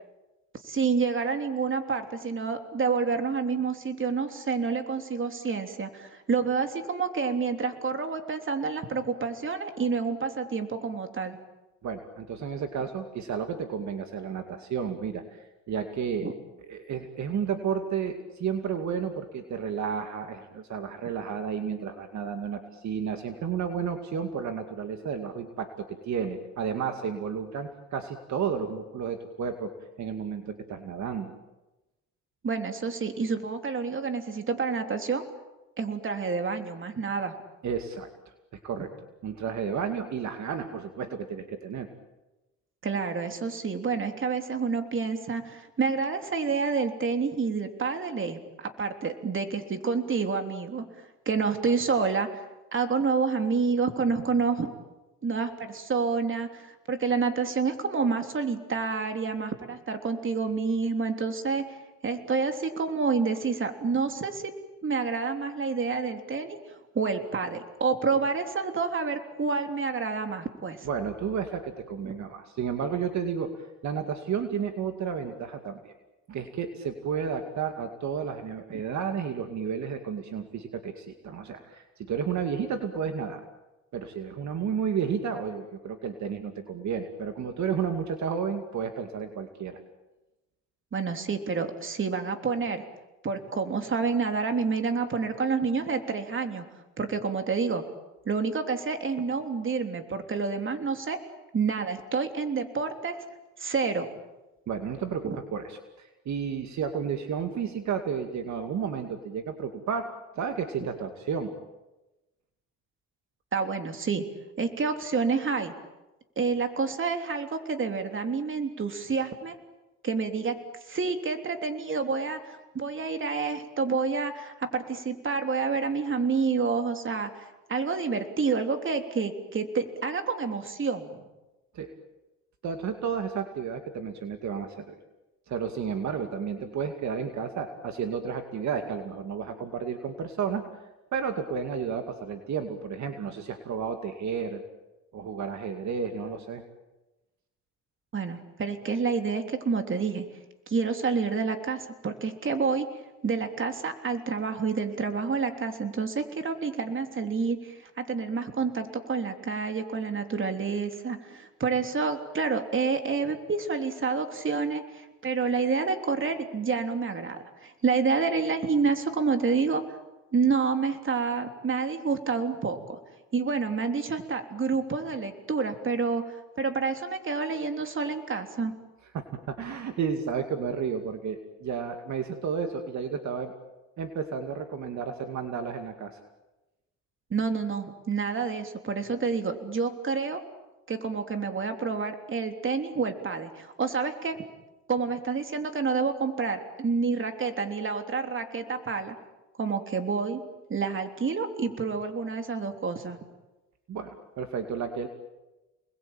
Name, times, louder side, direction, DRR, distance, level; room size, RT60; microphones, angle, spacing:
voice 1, 0.6-11.4 16.2-16.3 32.4-35.3 35.8-37.3 38.8-38.9 42.8-50.8 51.3-52.4 52.7-54.7 55.2-61.7 62.0-64.5 64.8-66.6 67.0-70.9 72.0-72.1 78.7-78.8 90.9-92.8 93.2-96.7 97.0-97.8 98.3-101.2 101.5-103.2 103.6-104.1 105.2-105.4 113.5-114.2 114.6-115.7 116.4-119.6 120.0-120.6 120.9-131.1 148.1-150.3 150.7-152.9 153.2-169.8 170.3-173.0 173.3-178.7 187.3-190.4 190.9-194.4 194.9-199.2 199.6-200.4 200.7-203.2, right 5 dB, 40° right, 6 dB, 3.5 m, -28 dB
voice 2, 11.8-16.3 16.7-29.7 30.0-31.3 37.6-38.1 38.6-38.9 39.2-41.9 70.8-75.9 76.3-83.4 83.9-89.8 104.7-110.1 110.4-111.5 131.7-131.9 132.6-135.0 135.5-140.6 141.1-144.6 145.1-146.6 179.1-183.5 184.0-186.2 203.9-205.1, right 7 dB, 65° right, 6 dB, 2.4 m, -32 dB
30.0 x 21.0 x 9.0 m, 1.0 s
cardioid pair, 90°, 30 cm